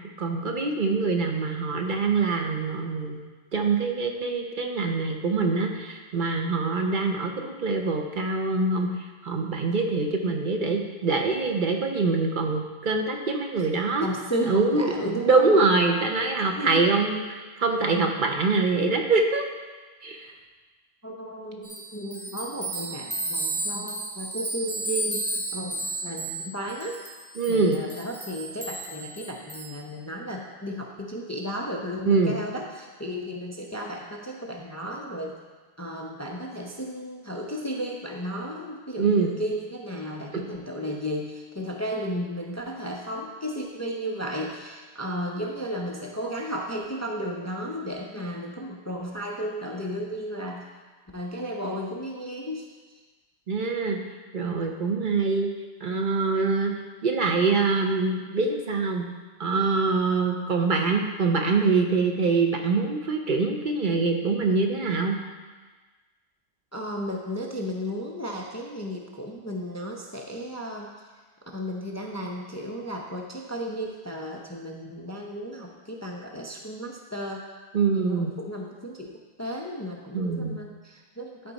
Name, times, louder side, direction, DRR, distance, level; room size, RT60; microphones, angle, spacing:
voice 1, 0.2-3.2 3.5-8.9 9.2-14.1 14.5-19.5 20.0-20.3 27.4-27.8 32.1-32.3 39.0-39.3 40.3-40.4 53.5-54.0 54.3-55.5 55.8-56.7 57.0-59.1 59.4-65.2 77.7-78.3 80.1-80.6, right 4 dB, 55° right, 3 dB, 0.8 m, -24 dB
voice 2, 14.0-15.5 16.6-16.8 21.0-27.0 27.5-35.4 35.8-50.7 51.1-52.7 66.7-70.9 71.5-77.4 77.9-81.5, equal, 20° left, 0 dB, 0.5 m, -34 dB
sound 1, 21.6-29.7, right 1 dB, 15° right, 1.1 m, -33 dB
11.0 x 4.7 x 4.0 m, 1.3 s
omnidirectional pair, 1.1 m